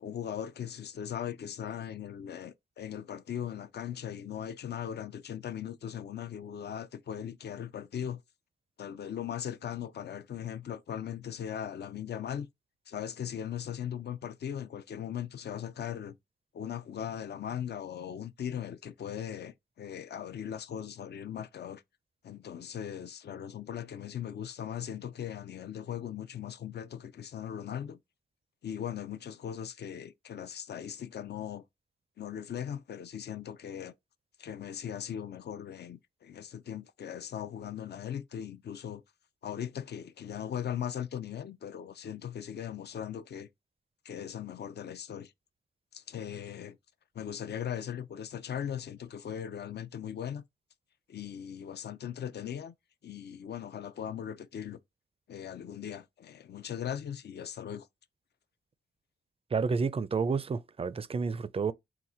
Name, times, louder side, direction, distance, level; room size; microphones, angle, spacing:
voice 1, 0.0-8.2 8.8-12.5 12.9-16.2 16.5-21.8 22.2-28.0 28.6-31.6 32.2-33.9 34.4-39.0 39.4-43.5 44.0-45.3 45.9-46.8 47.1-50.4 51.1-52.7 53.0-54.8 55.3-57.9, left 9 dB, 65° left, 0.5 m, -39 dB
voice 2, 59.5-61.7, right 5 dB, 30° right, 0.4 m, -30 dB
3.9 x 2.4 x 4.2 m
cardioid pair, 80°, 18 cm